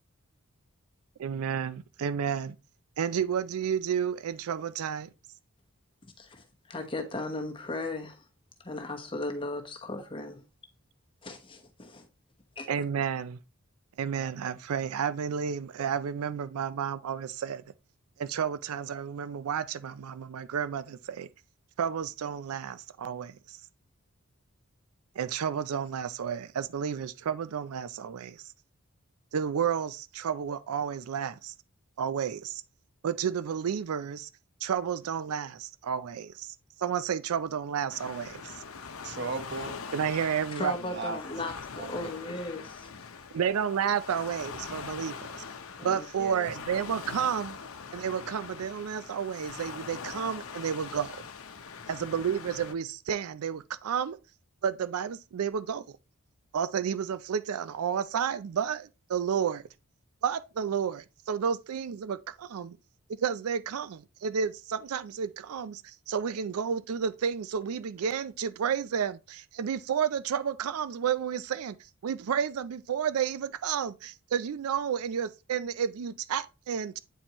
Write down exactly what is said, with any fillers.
Amen. Amen. Angie, what do you do in troubled times? I get down and pray and ask for the Lord's covering. Amen. Amen. I pray. I believe, I remember my mom always said, in troubled times, I remember watching my mom and my grandmother say, troubles don't last always. And trouble don't last always. As believers, trouble don't last always. The world's trouble will always last, always. But to the believers, troubles don't last always. Someone say trouble don't last always. Trouble. Can I hear everybody? Trouble don't last always. They don't last always for believers. But for, yes. They will come and they will come, but they don't last always. They, they come and they will go. As a believers, if we stand, they will come, but the Bible, they will go. Paul said he was afflicted on all sides, but the Lord, but the Lord. So those things will come because they come. It is sometimes it comes so we can go through the things. So we begin to praise him. And before the trouble comes, what were we saying? We praise him before they even come. Because you know, and you're and if you tap into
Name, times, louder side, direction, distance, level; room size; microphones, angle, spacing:
voice 1, 1.2-2.5 3.0-5.1 12.7-13.4 14.0-17.6 18.2-21.3 21.8-23.6 25.2-28.4 29.3-31.5 32.0-32.6 33.0-34.3 34.6-38.4 39.9-40.8 43.3-45.4 45.8-47.6 47.9-51.1 51.9-54.2 54.6-55.8 56.5-59.6 60.2-62.8 63.2-71.8 72.0-77.0, right 7 dB, 85° right, 0.4 m, -31 dB
voice 2, 6.2-8.2 8.6-10.4 11.2-12.1 12.6-12.7 40.6-42.9 45.8-46.1, left 2 dB, 25° left, 1.1 m, -36 dB
Waves surf, 37.9-52.7, left 5 dB, 70° left, 0.8 m, -42 dB
voice 3, 38.7-40.1 40.8-41.2 41.8-42.1 46.2-46.5, right 3 dB, 55° right, 1.2 m, -38 dB
9.1 x 4.3 x 3.0 m
head